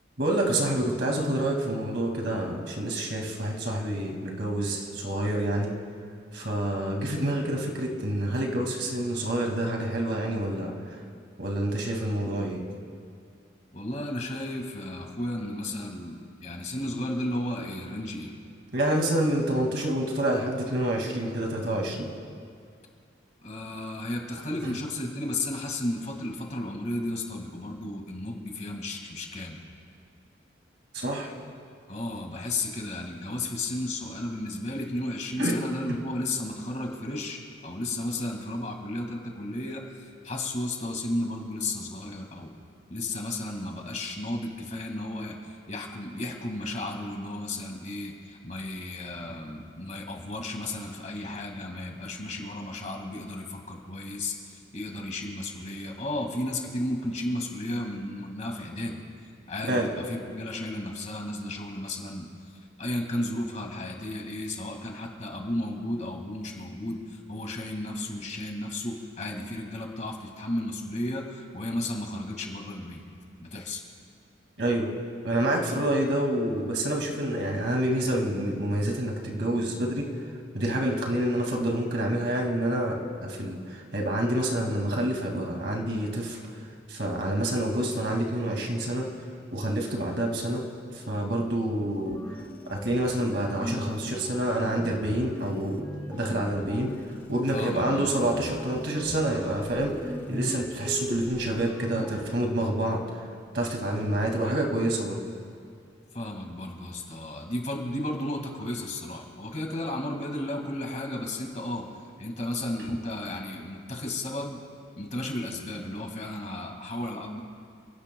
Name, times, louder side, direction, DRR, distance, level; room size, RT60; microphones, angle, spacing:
voice 1, 0.2-5.7 6.3-11.0 11.4-12.6 18.7-22.2 30.9-31.3 35.4-35.6 59.7-59.9 74.6-74.9 75.2-80.1 80.5-86.4 86.9-89.1 89.5-90.6 90.9-92.2 92.7-96.9 97.3-103.2 103.5-105.2, right 1 dB, 65° right, 0 dB, 2.2 m, -28 dB
voice 2, 13.7-18.3 23.4-29.6 31.9-42.5 42.9-54.3 54.7-59.1 59.5-62.3 62.8-73.0 73.4-73.8 97.5-98.4 106.1-111.9 112.2-114.6 115.0-117.4, left 1 dB, 35° left, 2 dB, 2.0 m, -33 dB
sound 1, 92.0-102.3, equal, 10° left, 0.7 m, -39 dB
29.5 x 17.0 x 2.3 m, 2.3 s
head